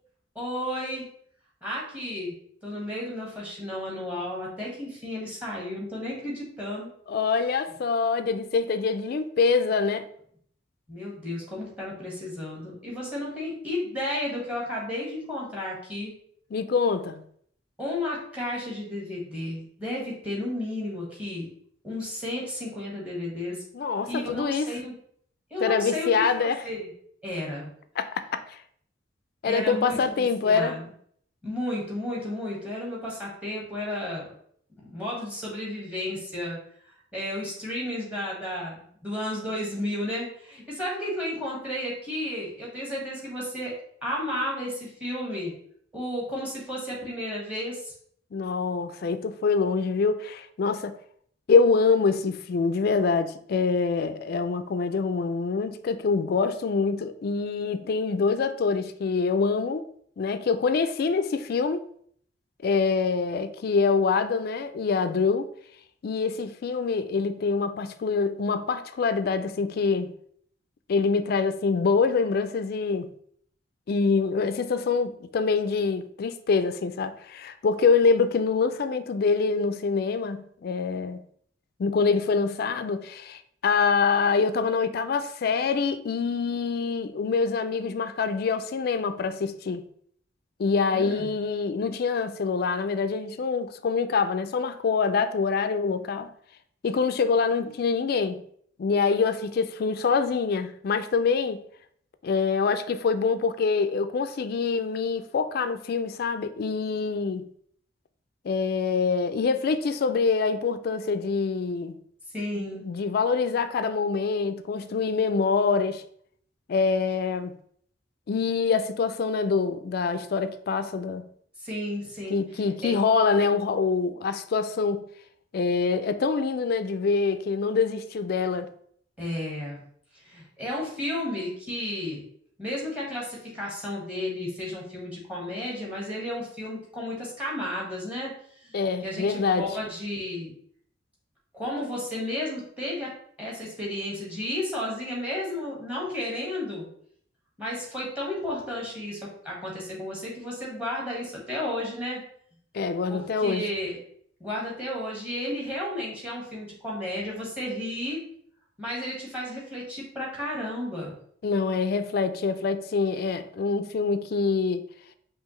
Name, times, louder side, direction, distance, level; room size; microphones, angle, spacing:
voice 1, 0.3-1.1 1.6-2.3 2.6-6.9 10.9-16.1 17.8-21.5 21.8-23.6 24.1-24.9 25.5-26.1 26.3-26.9 27.2-27.7 29.4-30.8 31.4-34.3 34.8-36.6 37.1-43.7 44.0-45.5 45.9-47.9 90.9-91.3 112.3-112.9 121.6-122.4 122.8-122.9 129.2-129.8 130.2-132.2 132.6-138.3 138.6-140.5 141.5-143.1 143.4-146.9 147.6-152.2 153.1-154.0 154.4-158.2 158.8-161.2, left 1 dB, 5° right, 1.5 m, -33 dB
voice 2, 7.1-10.1 16.5-17.2 23.7-24.7 25.6-26.6 28.0-28.6 29.4-30.8 48.3-51.0 51.5-59.9 60.2-61.8 62.6-65.5 66.0-70.1 70.9-73.1 73.9-81.2 81.8-89.8 90.6-96.3 96.8-98.4 98.8-101.6 102.2-107.5 108.4-112.0 112.6-116.0 116.7-117.6 118.3-121.3 122.3-125.0 125.5-128.7 138.7-139.7 152.7-153.7 161.4-164.8, left 5 dB, 50° left, 0.3 m, -25 dB
5.5 x 2.8 x 3.1 m
head